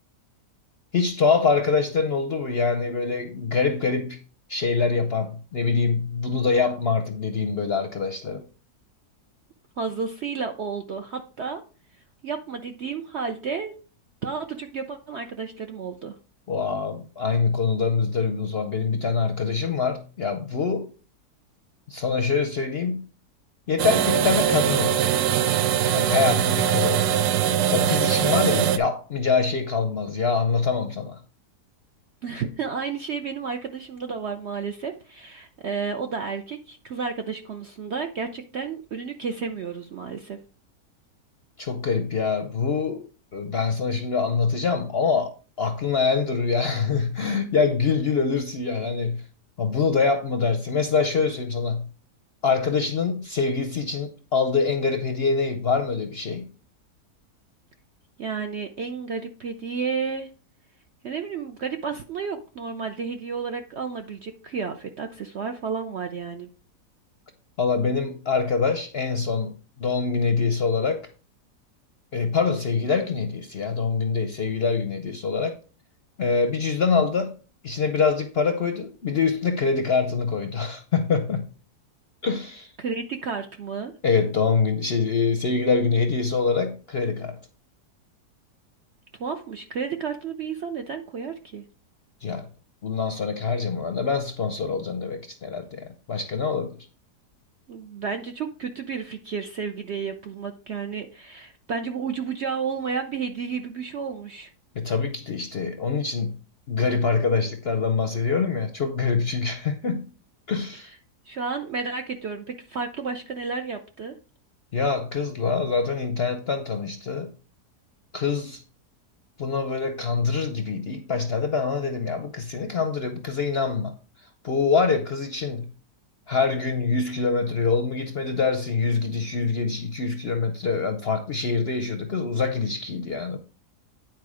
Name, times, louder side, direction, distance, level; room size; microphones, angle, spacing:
voice 1, 0.9-4.2 4.5-8.5 16.5-20.9 21.9-23.0 23.7-25.1 25.9-27.1 27.7-31.2 41.6-43.1 43.3-45.3 45.6-49.2 49.6-51.9 52.4-56.5 67.6-69.5 69.8-71.0 72.1-75.6 76.2-77.3 77.6-81.5 82.2-82.7 84.0-87.4 92.2-92.5 92.8-96.8 104.7-106.3 106.7-110.1 110.5-110.9 114.7-117.3 118.1-118.6 119.4-123.9 124.4-125.7 126.3-133.4, left 5 dB, 55° left, 0.7 m, -24 dB
voice 2, 9.8-11.6 12.2-13.7 14.2-16.1 32.2-40.4 58.2-60.3 61.0-66.5 82.8-83.9 89.2-91.6 97.7-104.5 111.3-114.1, right 5 dB, 60° right, 0.7 m, -31 dB
sound 1, 23.8-28.8, right 10 dB, 75° right, 1.2 m, -22 dB
9.4 x 4.5 x 4.8 m
omnidirectional pair, 1.8 m